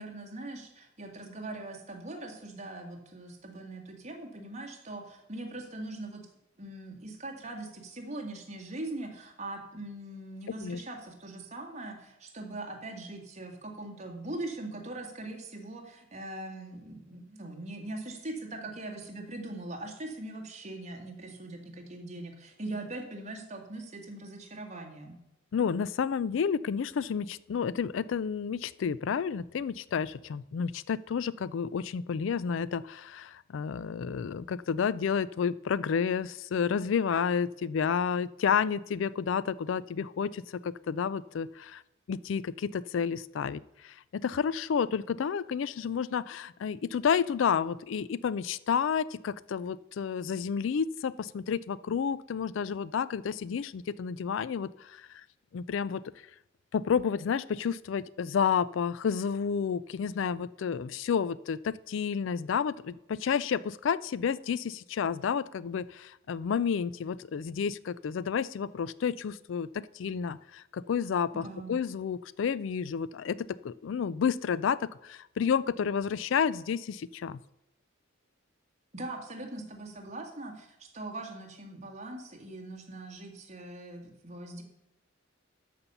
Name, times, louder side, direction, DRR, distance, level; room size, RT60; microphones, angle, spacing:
voice 1, 0.0-6.2 6.6-25.2 71.3-71.7 78.9-84.6, right 2 dB, 35° right, 2 dB, 2.0 m, -41 dB
voice 2, 25.5-41.8 42.1-55.2 55.5-56.0 56.7-77.4, left 7 dB, 65° left, 18 dB, 0.4 m, -30 dB
13.0 x 5.6 x 6.9 m, 0.87 s
head